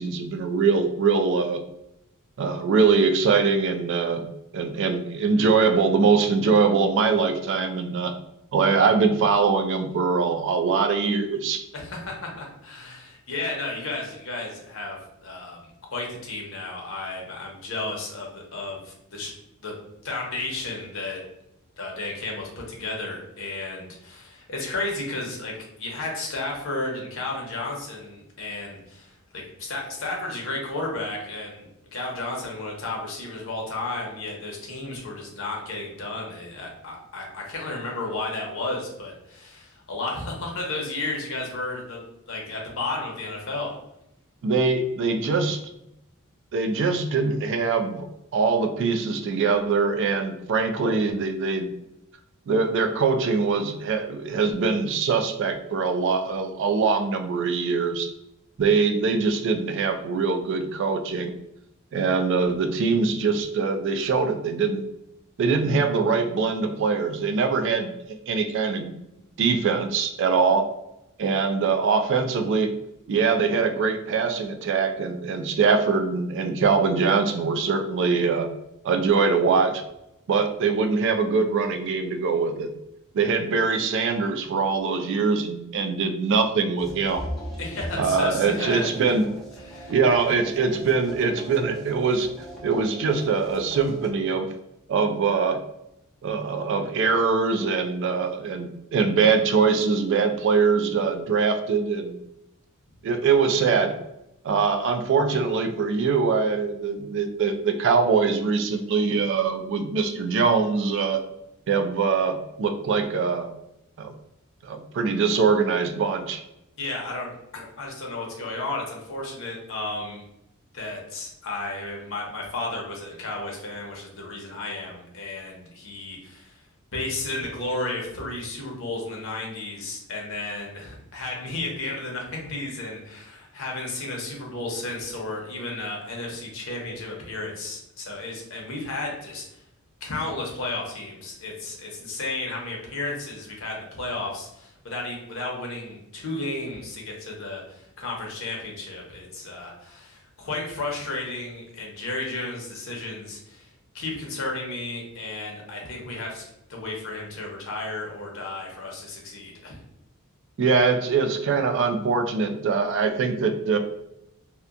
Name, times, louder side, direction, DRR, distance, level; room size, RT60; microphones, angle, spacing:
voice 1, 0.0-1.6 2.4-4.3 4.5-8.1 8.5-11.6 44.4-45.6 46.5-48.1 48.3-51.7 52.5-58.1 58.6-61.3 61.9-64.8 65.4-67.9 68.3-68.9 69.4-70.7 71.2-72.7 73.1-78.5 78.8-79.8 80.3-82.7 83.1-87.2 88.0-89.3 89.9-92.3 92.6-94.5 94.9-95.6 96.2-102.2 103.0-104.0 104.4-111.2 111.7-113.5 114.0-114.1 114.6-116.4 160.6-163.8, right 5 dB, 60° right, 7 dB, 0.3 m, -23 dB
voice 2, 11.7-15.6 15.9-19.3 19.6-19.8 20.0-21.2 21.8-31.7 31.9-42.0 42.3-43.7 87.6-88.9 89.6-89.9 116.8-120.2 120.7-126.6 126.9-139.6 140.0-153.7 153.9-156.4 156.7-159.8, left 2 dB, 65° left, -1 dB, 0.8 m, -33 dB
sound 1, 86.8-94.1, right 1 dB, ahead, 0.6 m, -39 dB
2.8 x 2.1 x 2.4 m, 0.84 s
head